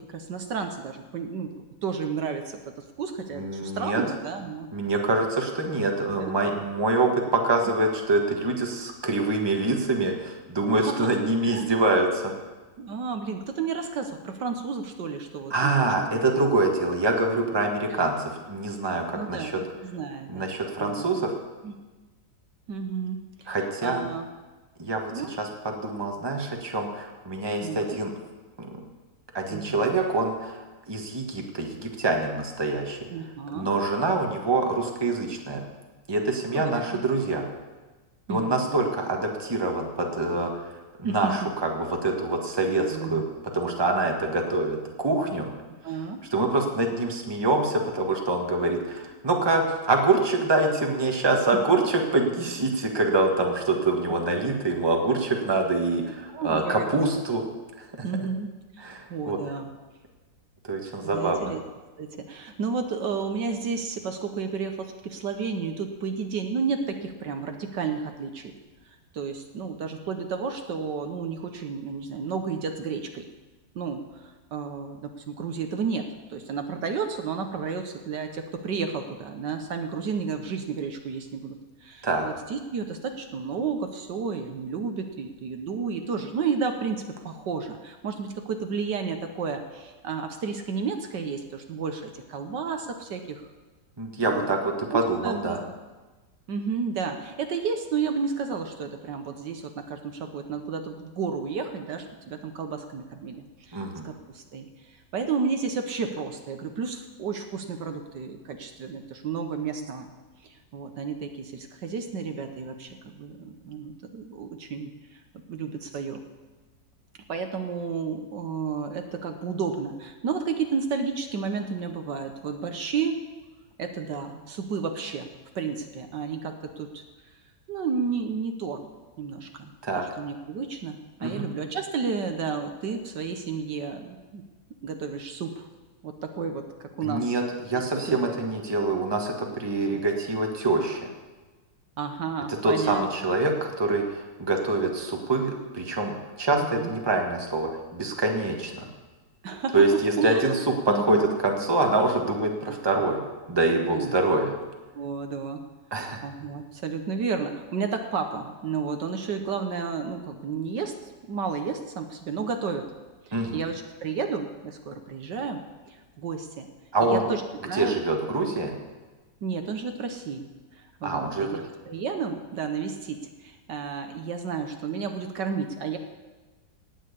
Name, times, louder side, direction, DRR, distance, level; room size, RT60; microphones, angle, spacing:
voice 1, 0.0-4.7 6.2-6.3 10.8-11.1 11.4-11.6 12.8-16.4 17.9-18.1 19.1-19.5 19.8-21.3 21.6-21.7 22.7-23.6 23.8-24.3 25.1-25.4 27.6-28.0 29.5-30.0 33.1-33.7 36.5-37.0 38.3-38.8 41.0-41.5 42.9-43.2 45.8-46.2 51.5-51.6 56.3-57.2 58.0-58.5 58.8-59.7 61.0-61.6 62.0-68.5 69.1-73.3 73.7-93.4 94.2-94.5 94.9-95.6 96.5-110.1 110.4-115.2 115.5-116.2 117.3-123.2 123.8-125.3 125.5-127.0 127.7-128.8 129.2-134.4 134.8-135.7 136.0-137.3 137.7-138.4 139.4-139.5 139.9-140.0 142.0-143.0 146.5-146.9 149.4-151.4 152.7-153.1 153.9-154.2 154.9-155.6 156.2-162.9 163.3-165.6 165.9-166.7 167.0-167.4 167.7-168.0 169.4-170.5 170.7-176.0, right 5 dB, 65° right, 6 dB, 1.6 m, -32 dB
voice 2, 3.3-4.0 4.7-12.3 15.5-19.6 20.3-21.3 23.5-24.0 24.8-25.1 25.4-28.1 28.6-28.8 29.3-33.0 33.5-35.6 36.1-37.5 38.3-40.7 41.0-43.2 43.5-45.5 46.3-57.4 57.8-58.0 58.8-59.4 60.7-61.5 82.0-82.3 94.0-95.6 103.7-104.0 129.8-130.1 131.2-131.5 137.0-141.1 142.6-148.9 149.7-150.6 150.8-153.2 153.5-154.5 155.9-156.2 163.3-163.6 166.9-167.2 167.7-168.8 171.0-171.6, right 2 dB, 15° right, 2 dB, 1.4 m, -25 dB
18.0 x 6.3 x 8.5 m, 1.3 s
omnidirectional pair, 2.1 m